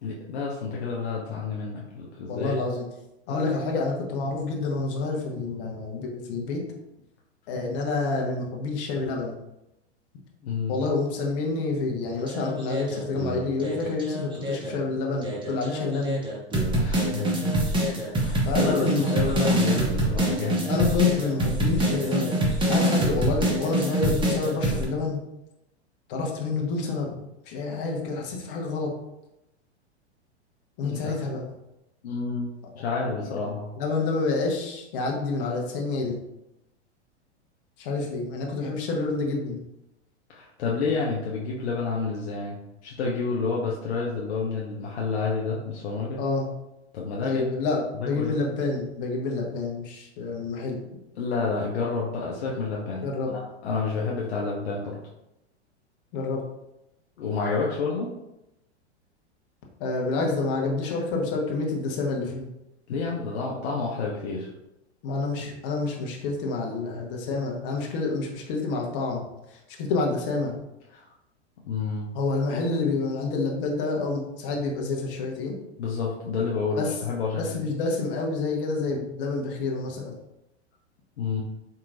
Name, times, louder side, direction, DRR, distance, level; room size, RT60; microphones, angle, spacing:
voice 1, 0.0-2.6 3.3-3.4 10.4-10.7 16.7-17.6 18.2-20.6 30.8-31.1 32.0-33.7 40.3-42.6 42.8-46.2 46.9-47.5 48.2-48.3 50.7-50.8 51.2-55.0 57.2-58.1 62.9-64.5 70.9-71.1 71.6-72.1 75.8-77.6 81.2-81.4, left 4 dB, 70° left, -4 dB, 0.8 m, -29 dB
voice 2, 2.3-2.9 3.3-6.6 7.5-9.4 10.7-16.2 17.5-17.6 17.9-18.2 18.4-19.1 20.7-22.3 22.7-25.2 26.1-27.2 27.5-28.9 30.8-31.4 32.8-32.9 33.8-36.2 37.8-39.6 46.2-46.5 47.2-50.8 53.0-53.3 56.1-56.4 59.8-62.5 65.0-70.5 72.1-75.6 76.8-76.9 77.4-80.2, left 3 dB, 50° left, -1 dB, 1.1 m, -28 dB
sound 1, 12.2-14.8 15.2-24.8, right 1 dB, 15° right, 0.8 m, -25 dB
4.6 x 2.9 x 2.6 m, 0.90 s
hypercardioid pair, 100°, 34 cm